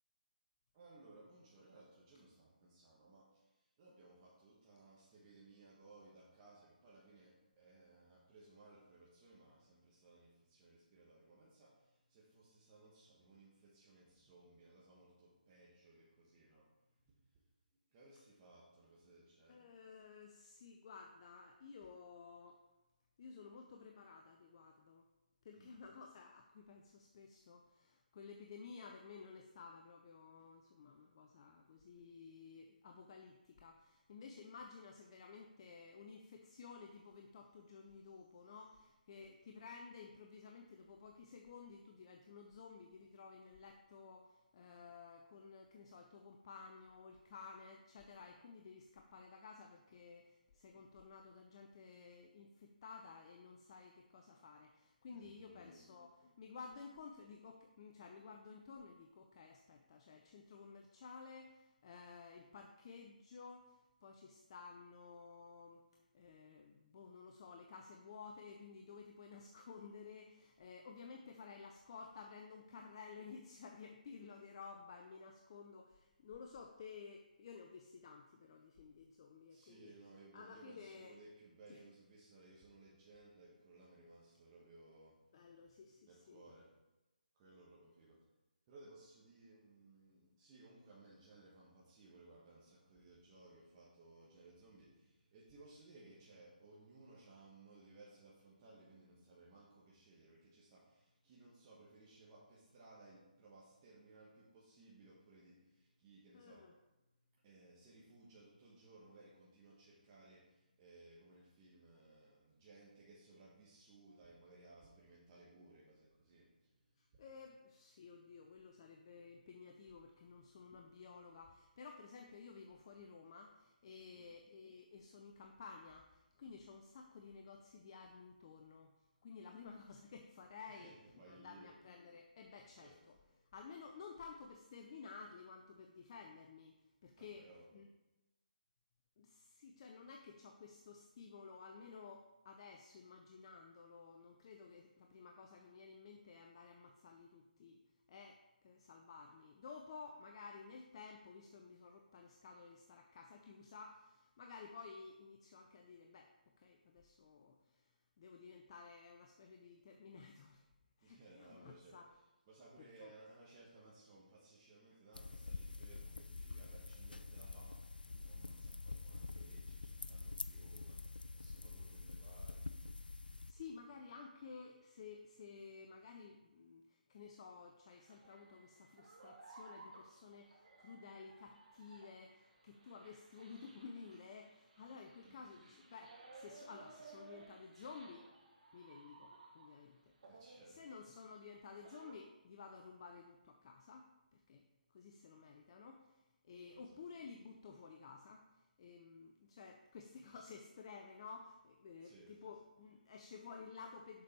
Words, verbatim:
Allora, buongiorno, io l'altro giorno stavo pensando, ma noi abbiamo fatto tutta questa epidemia Covid a casa che poi alla fine eh, ha preso male alcune persone, ma è sempre stata un'infezione respiratoria. Ma pensa se fosse stata, non so, tipo un'infezione zombie, una cosa molto peggio che così, no? Che avresti fatto una cosa del genere? Eh, sì, guarda, io, io sono molto preparata al riguardo, perché è una cosa a cui penso spesso. Quell'epidemia per me non è stata proprio, insomma, una cosa così apocalittica. Invece immagina se veramente un'infezione tipo ventotto giorni dopo, no? Che ti prende improvvisamente dopo pochi secondi, tu diventi uno zombie, ti ritrovi nel letto eh, con, che ne so, il tuo compagno o il cane, eccetera, e quindi devi scappare da casa perché sei contornato da gente infettata e non sai che cosa fare. Quindi io penso, mi guardo incontro e dico, ok- cioè mi guardo intorno e dico, ok, aspetta, c'è il centro commerciale, eh, il parcheggio, poi ci stanno, eh, boh, non lo so, le case vuote, quindi dove ti puoi nascondere. Eh, ovviamente farei la scorta, prendo un carrello, inizio a riempirlo di roba e mi nascondo. Non lo so, te, io ne ho visti tanti però di film di zombie, e Sì, quindi no, io, alla io penso che uno fine dei più belli che ho visto era Io sono leggenda e quello là mi è rimasto proprio bello, sì, sì, nel sì. cuore. Quello è proprio figo. Però ti posso dire, mm, sì, comunque a me il genere fa impazzire, pure guarda un sacco di videogiochi, ho fatto genere zombie e ti posso dire che c'è, ognuno ha un modo diverso da affrontarli, quindi non saprei manco che scegliere, perché ci sta chi non so, preferisce va per strada e prova a sterminare il più possibile, oppure di chi, che ne so, Ah, eh, si rifugia tutto il giorno, magari continua a cercare, eh, come nel film, eh, gente che è sopravvissuta e magari a sperimentare cure, cose così. Eh, sì, oddio, quello sarebbe impegnativo perché non sono una biologa, però per esempio io vivo fuori Roma e, e- e sono in campagna, quindi c'è un sacco di negozi di armi intorno, quindi la prima cosa che farei è andarmi a Fai... prendere, e beh certo, almeno non tanto per sterminarli quanto per difendermi, Ah, perché però... sì, cioè non è che ho questo stimolo, almeno adesso immaginandolo, non credo che la prima cosa che mi viene in mente è andare a ammazzarli tutti, è eh, salvarmi. Dopo, magari nel tempo, visto che mi sono rotta le scatole di stare a casa chiusa, magari poi inizio anche a dire, beh, ok, adesso devo diventare una specie di Terminator Eh, e no, beh, certo. ammazza Lo sa tutto. pure a una certa penso impazzisce talmente tanto sta lì fermo che dici, vabbè, c'è niente da fare, ma il mondo non si fa quanto leggi, ci stanno più, posso fare quello che mi pare. Sì, magari anche se, se magari, mh, che ne so, c'hai sempre avuto questa frustrazione di persone crudeli, cattive, che tu avresti voluto punire, allora in quel caso dici, beh, se, so- allora, se sono diventate zombie, mi vendico, ovviamente. Eh, Se certo. non sono diventate zombie, gli vado a rubare tutto a casa, perché così se lo meritano, e- oppure li butto fuori casa. Ehm, cioè, queste cose estreme, no? Eh, Sì, sì, sì. tipo, mh, esce fuori il lato peggiore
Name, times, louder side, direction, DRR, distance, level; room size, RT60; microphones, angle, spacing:
voice 1, 0.7-17.4 17.9-19.7 25.5-25.8 55.1-55.9 79.5-85.8 86.1-86.7 87.3-88.2 88.7-106.7 107.3-117.2 124.0-124.3 130.7-131.7 132.6-133.0 137.2-137.7 161.0-162.0 162.5-173.1 185.2-185.4 190.3-190.8 196.7-197.1 202.0-202.5, right 2 dB, 25° right, -6 dB, 1.3 m, -62 dB
voice 2, 19.5-22.6 23.2-25.0 25.4-65.8 66.1-79.9 80.3-81.1 81.7-81.8 85.3-86.5 106.3-106.7 117.2-128.9 129.2-130.9 131.3-133.2 133.5-136.8 137.0-137.5 137.7-137.9 139.2-147.8 148.1-148.4 148.6-156.3 156.6-157.9 158.2-160.6 161.0-162.0 162.8-163.1 173.5-188.2 188.7-190.1 190.8-204.2, left 5 dB, 35° left, 3 dB, 0.5 m, -54 dB
sound 1, 165.1-173.5, left 3 dB, 90° left, 0.4 m, -46 dB
sound 2, 177.9-189.9 190.2-192.1, right 2 dB, 50° right, 1.5 m, -59 dB
6.8 x 5.1 x 4.3 m, 1.0 s
figure-of-eight pair, 150°, 5 cm